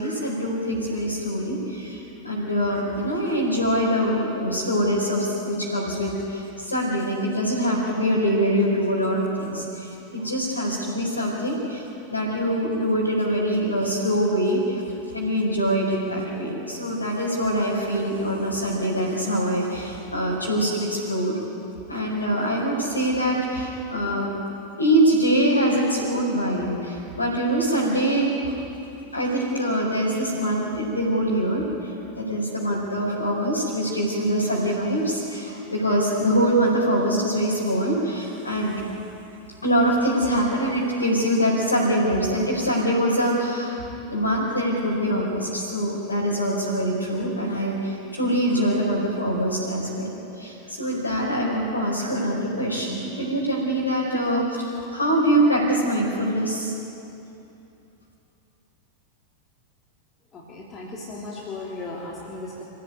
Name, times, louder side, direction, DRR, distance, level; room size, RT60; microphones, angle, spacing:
voice 1, 0.0-14.8 15.1-21.4 21.9-24.4 24.8-28.5 29.1-38.7 39.6-43.8 44.1-50.1 50.4-56.7, equal, 75° left, -6 dB, 5.0 m, -24 dB
voice 2, 60.3-62.6, left 2 dB, 25° left, -3 dB, 3.1 m, -36 dB
27.5 x 15.5 x 9.5 m, 2.8 s
figure-of-eight pair, 90°, 0 cm